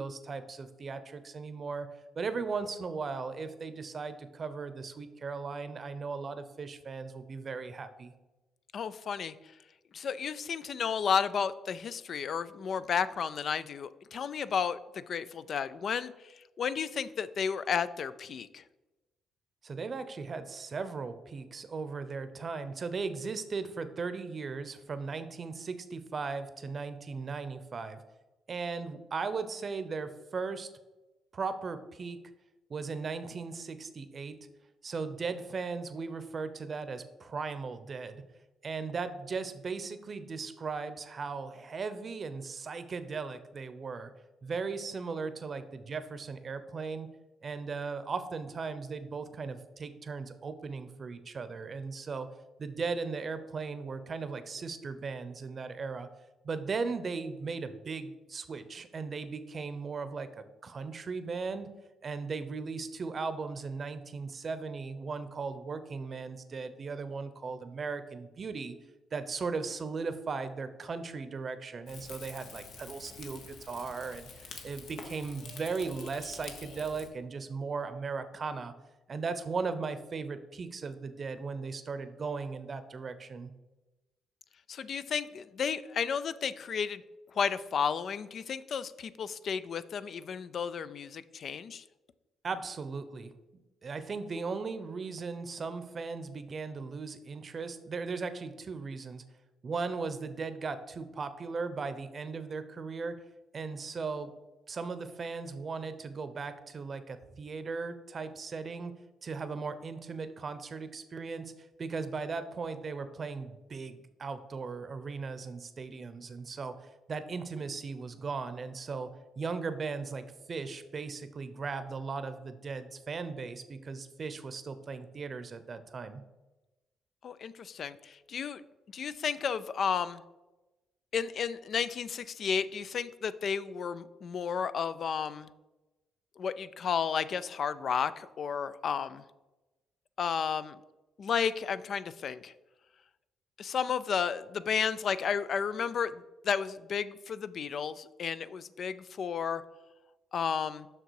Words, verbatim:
those types of theatrics anymore. But every once in a while, if they decide to cover the Sweet Caroline, I know a lot of Fish fans will be very happy. Oh, funny. So you seem to know a lot about the history or more background than I do. Tell me about the Grateful Dead. When when do you think that they were at their peak? So they've actually had several peaks over their time. So they existed for thirty years, from nineteen sixty-five to nineteen ninety-five. And I would say their first proper peak was in nineteen sixty-eight. So Dead fans, we refer to that as Primal Dead. And that just basically describes how heavy and psychedelic they were. Very similar to like the Jefferson Airplane. And uh, oftentimes they'd both kind of take turns opening for each other. And so the Dead and the Airplane were kind of like sister bands in that era. But then they made a big switch and they became more of like a country band. And they released two albums in nineteen seventy, one called Working Man's Dead, the other one called American Beauty, that sort of solidified their country direction. And so they had like pedal steel guitar, and it became very less psychedelic and just more Americana. And that's one of my favorite peaks of the Dead, when they started going in that direction. So do you think they, I know that they created quite a following. Do you think those people stayed with them even though their music changed? Absolutely. I think the only reason some fans began to lose interest, there, there's actually two reasons. One was the Dead got too popular by the end of their career. And so some of the fans wanted to go back to like a theater type setting to have a more intimate concert experience, because by that point they were playing big outdoor arenas and stadiums. And so that intimacy was gone. And so younger bands like Fish basically grabbed a lot of the Dead's fan base, because Fish was still playing theaters at that time. Oh, interesting. Do you, do you think of, um, In in nineteen sixty-eight, do you think that they were more of um, what you'd call, I guess, hard rock, or um, um, like, I'm trying to think, some of the the bands, like I, I remember that was big for the Beatles, and it was big for um,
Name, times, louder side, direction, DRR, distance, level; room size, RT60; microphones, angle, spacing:
voice 1, 0.0-1.9 2.2-8.1 19.6-28.0 28.5-30.7 31.3-32.2 32.7-34.4 34.8-38.2 38.6-44.1 44.4-47.1 47.4-52.3 52.6-56.1 56.4-61.7 62.0-68.7 69.1-78.7 79.1-83.5 92.4-93.3 93.8-99.2 99.6-103.2 103.5-104.3 104.7-108.9 109.2-111.5 111.8-119.1 119.4-126.2, right 4 dB, 40° right, 11 dB, 0.7 m, -37 dB
voice 2, 8.7-9.4 9.9-18.6 84.7-87.0 87.3-91.8 127.2-128.6 128.9-130.2 131.1-135.5 136.4-139.2 140.2-140.8 141.2-142.5 143.6-149.6 150.3-150.9, left 7 dB, 55° left, 15 dB, 0.4 m, -32 dB
Rain / Fire, 71.9-77.1, left 5 dB, 75° left, 1.2 m, -47 dB
6.6 x 5.9 x 4.7 m, 1.1 s
cardioid pair, 90°, 0 cm